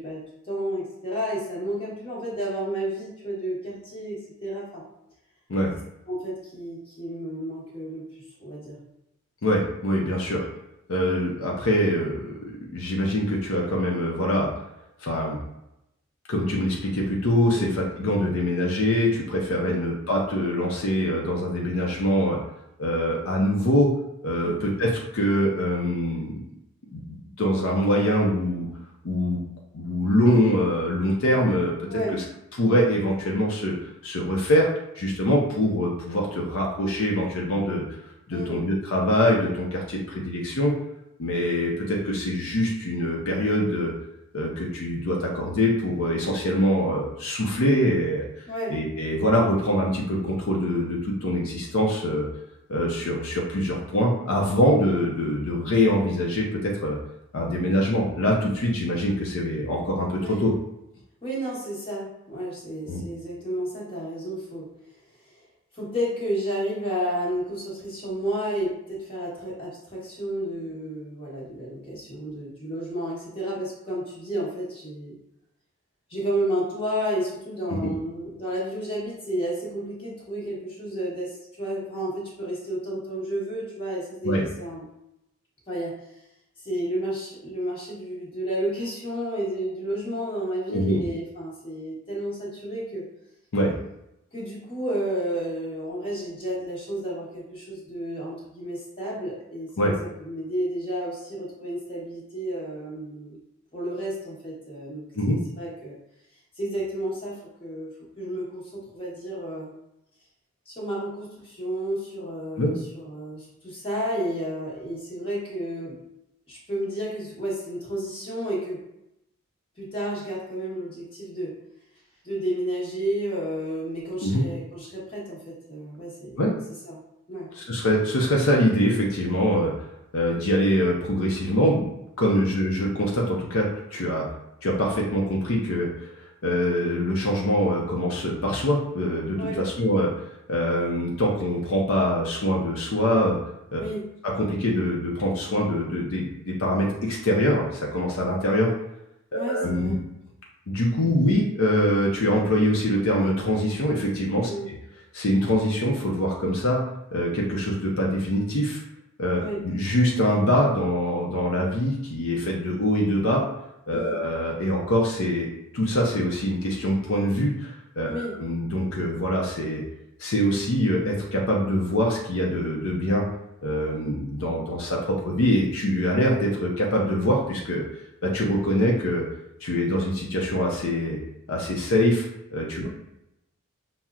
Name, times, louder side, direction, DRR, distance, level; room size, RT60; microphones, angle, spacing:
voice 1, 0.0-4.8 6.1-8.8 17.5-17.7 19.6-19.8 24.4-24.6 31.9-32.2 38.3-38.6 48.5-48.8 60.2-60.5 61.2-64.7 65.2-65.3 65.7-75.2 76.1-84.9 85.7-86.0 86.6-93.1 94.3-103.4 103.7-105.1 105.6-106.0 106.6-109.7 110.7-116.0 116.5-118.8 119.8-121.6 122.2-126.4 126.8-127.0 127.3-127.5 132.2-132.4 139.4-139.6 143.8-144.1 149.3-150.0 151.1-151.2 154.5-154.7 159.4-159.6 163.9-164.2 168.1-168.4 182.8-182.9, right 1 dB, 25° left, -6 dB, 1.0 m, -31 dB
voice 2, 9.4-10.4 10.9-14.5 15.0-15.4 16.3-22.4 22.8-23.9 24.2-26.4 26.9-28.7 29.0-29.4 29.7-32.2 32.6-33.8 34.0-34.7 34.9-37.8 38.3-40.7 41.2-43.9 44.3-48.2 48.7-52.3 52.7-57.0 57.3-60.5 62.9-63.0 77.7-77.9 84.2-84.4 90.7-91.0 93.5-93.8 99.8-99.9 105.2-105.4 112.6-112.7 124.2-124.4 126.4-126.5 127.6-129.7 130.1-131.9 132.2-134.3 134.6-136.1 136.4-143.4 143.7-143.8 144.2-148.7 149.3-150.0 150.7-154.8 155.1-156.8 157.1-158.8 159.2-163.4 163.9-165.5 165.7-169.8 170.2-173.3 173.6-177.8 178.2-179.2 179.6-181.2 181.5-182.3 182.5-182.9, equal, 70° left, -1 dB, 0.5 m, -24 dB
5.6 x 2.0 x 2.4 m, 0.84 s
head